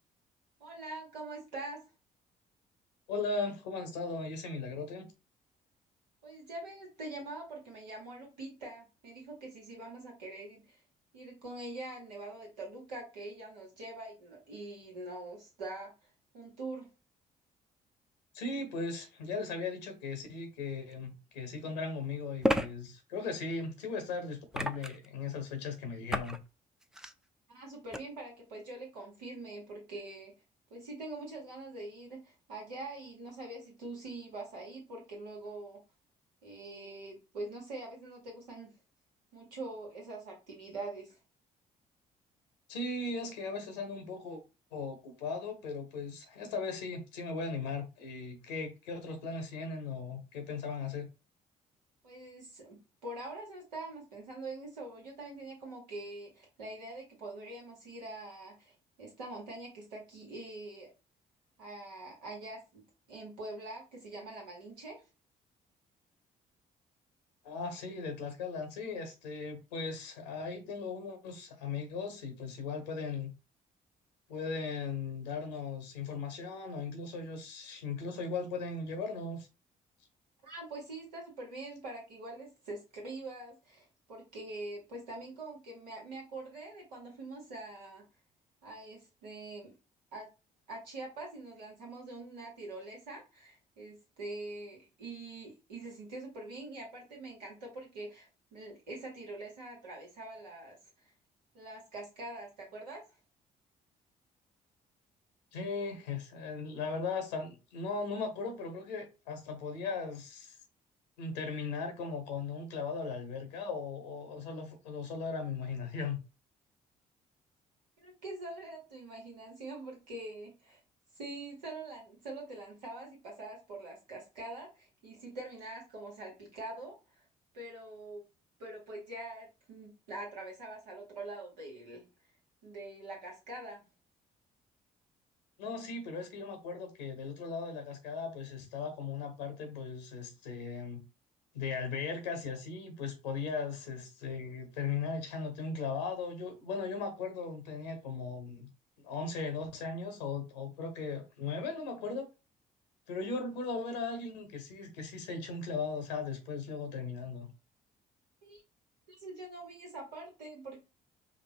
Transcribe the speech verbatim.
Hola, ¿cómo estás? Hola, ¿cómo has estado? ¿Y ese milagrote? Pues ya ves, te llamaba porque me llamó Lupita. Me dijo que sí, sí vamos a querer ir, ir con ella al Nevado de Toluca, que ella nos lleva y, no- y nos da un tour. Sí, pues ya les había dicho que sí, que, que sí contaran conmigo y pues creo que sí, sí voy a estar disponible en esas fechas que me dijeron. Ah, súper bien para que pues yo le confirme, porque pues sí tengo muchas ganas de ir allá y no sabía si tú sí vas a ir, porque luego, eh, pues no sé, a veces no te gustan mucho esas actividades. Sí, es que a veces ando un poco ocupado, pero pues esta vez sí, sí me voy a animar. Eh, ¿qué, qué otros planes tienen o qué pensaban hacer? Pues por ahora no estábamos pensando en eso. Yo también tenía como que la idea de que podríamos ir a esta montaña que está aquí, eh, a- allá en Puebla, que se llama La Malinche. Ah, sí, de Tlaxcala, sí, este, pues ahí tengo unos amigos y pues igual pueden pueden darnos información o incluso ellos, incluso igual pueden llevarnos. Ah, pues sí, está súper bien para que igual les escribas, porque pues también como que me, me acordé de cuando fuimos a, a este, a, a Chiapas y nos lanzamos de una tirolesa, este, y, y se sintió súper bien y aparte me encantó porque eh, esa tirolesa atravesaba las, las cascadas, ¿te acuerdas? Sí, es, eh, la verdad hasta, no, no me acuerdo, pero creo que hasta podías terminar como con un clavado a la alberca o, o, o solo, fu- o solo era mi imaginación. Creo que solo era tu imaginación porque sí, solo, lan- solo te lanzabas y pasabas por las cascadas y sí terminabas como salpicado, pero, pero pues ya mm, atravesabas al otro lado del, de la cascada. No, sí, pero es que yo me acuerdo que del otro lado de la cascada pues estaba como una parte pues este de albercas y así, pues podías este terminar echándote un clavado. Yo, bueno, yo me acuerdo tenía como once doce años o, o creo que nueve, no me acuerdo, pero yo recuerdo ver a alguien que sí que sí se echó un clavado, o sea, después luego terminando. Sí, entonces yo no vi esa parte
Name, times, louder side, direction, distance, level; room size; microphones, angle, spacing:
voice 1, 0.6-1.8 6.2-10.8 11.1-16.1 16.3-16.9 27.5-30.3 30.7-35.8 36.4-38.7 39.3-41.2 52.0-60.9 61.6-65.0 80.4-88.0 88.6-89.7 90.1-90.3 90.7-100.8 101.5-103.0 118.0-120.8 121.1-127.2 127.5-128.2 128.6-132.0 132.6-133.9 158.4-158.6 159.1-160.8, right 2 dB, 85° right, 1.6 m, -44 dB
voice 2, 3.1-5.1 18.3-26.4 42.7-44.4 44.7-51.1 67.4-73.3 74.3-79.5 105.5-110.6 111.2-116.2 135.6-141.0 141.5-148.7 149.0-152.3 153.1-157.5, left 4 dB, 85° left, 1.0 m, -38 dB
sound 1, 20.9-21.0 22.4-22.7 24.5-25.1 26.1-26.4 26.8-27.1 27.9-28.0, equal, 5° right, 0.5 m, -31 dB
5.0 x 2.4 x 3.4 m
hypercardioid pair, 45°, 20 cm